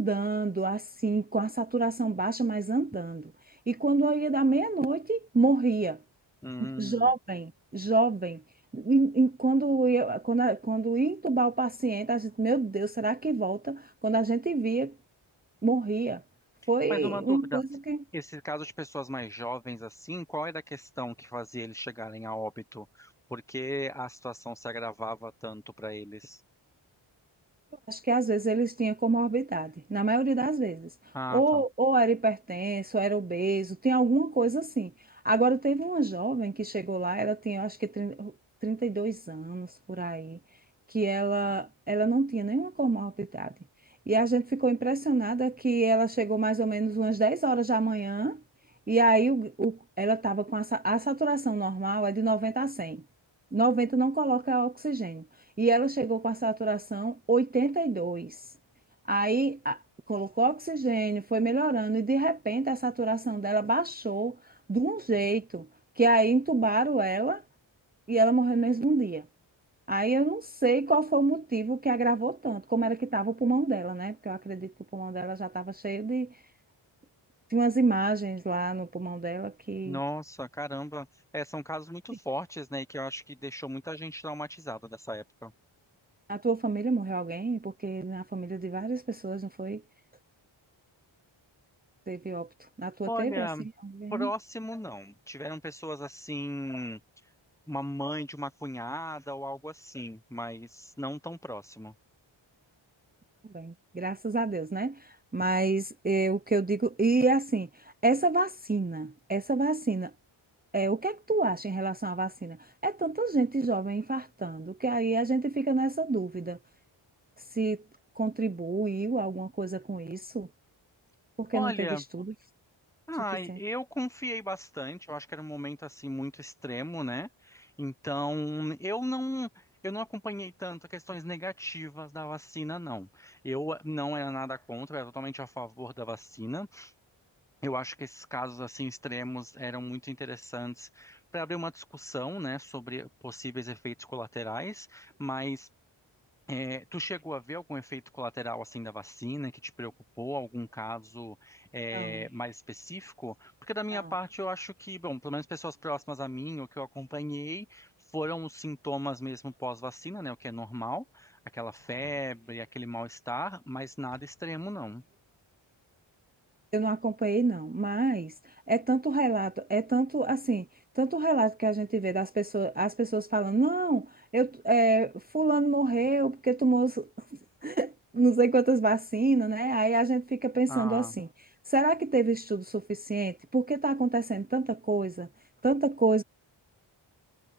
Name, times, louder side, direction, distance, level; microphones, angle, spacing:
voice 1, 0.0-6.0 6.6-8.4 8.7-14.9 15.6-16.2 16.7-18.0 27.9-38.3 38.6-40.4 40.9-43.5 44.1-48.4 48.9-53.0 53.5-55.3 55.6-58.5 59.1-59.8 60.1-64.4 64.7-65.7 66.0-67.4 68.1-69.3 69.9-76.3 77.5-80.0 86.3-89.8 92.1-92.5 92.8-93.5 93.8-94.3 103.5-110.1 110.7-116.6 117.5-117.8 118.2-120.5 121.4-121.9 122.1-122.3 123.5-123.6 151.9-152.3 153.9-154.1 166.7-168.3 168.7-170.7 171.0-177.1 177.6-181.3 181.7-185.3 185.6-186.2, right 3 dB, 20° right, 0.7 m, -27 dB
voice 2, 6.4-7.1 16.9-17.6 18.1-26.4 31.1-31.6 79.8-81.1 81.3-85.5 93.1-93.7 94.1-97.0 97.7-101.9 121.5-122.0 123.1-136.9 137.6-145.7 146.5-149.9 150.2-165.0 180.7-181.1, equal, 5° left, 0.9 m, -37 dB
sound 1, 161.7-162.3 164.1-164.8 165.1-165.2, left 4 dB, 85° left, 6.6 m, -59 dB
wide cardioid pair, 90°, 49 cm